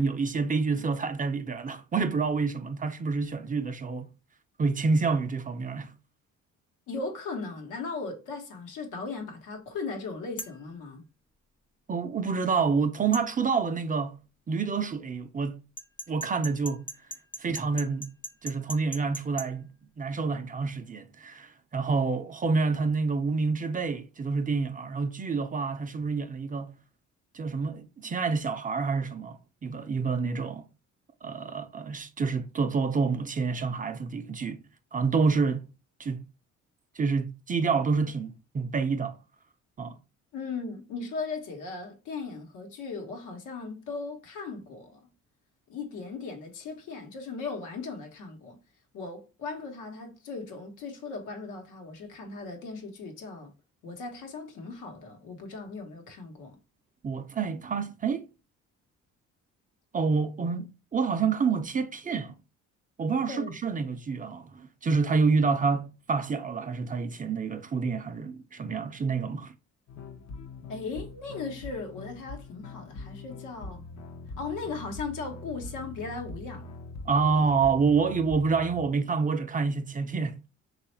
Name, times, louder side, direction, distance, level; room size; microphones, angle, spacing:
voice 1, 0.0-4.1 4.6-5.9 11.9-14.2 14.5-15.6 16.1-16.8 17.4-18.1 18.4-19.7 20.0-26.7 27.3-30.6 31.2-34.6 34.9-35.6 36.0-36.2 37.0-39.2 39.8-40.0 57.0-58.3 59.9-62.3 63.0-69.5 77.1-80.4, right 4 dB, 25° right, 0.5 m, -28 dB
voice 2, 6.9-11.0 40.3-45.0 45.7-48.6 48.9-53.5 53.8-56.6 63.3-63.6 70.7-73.8 74.4-76.7, left 4 dB, 85° left, 1.0 m, -37 dB
sound 1, 10.4-10.6 13.1-13.3 15.8-19.5, equal, 15° left, 0.6 m, -39 dB
sound 2, 69.9-78.9, left 3 dB, 65° left, 0.7 m, -43 dB
3.2 x 2.4 x 4.2 m
cardioid pair, 90°, 30 cm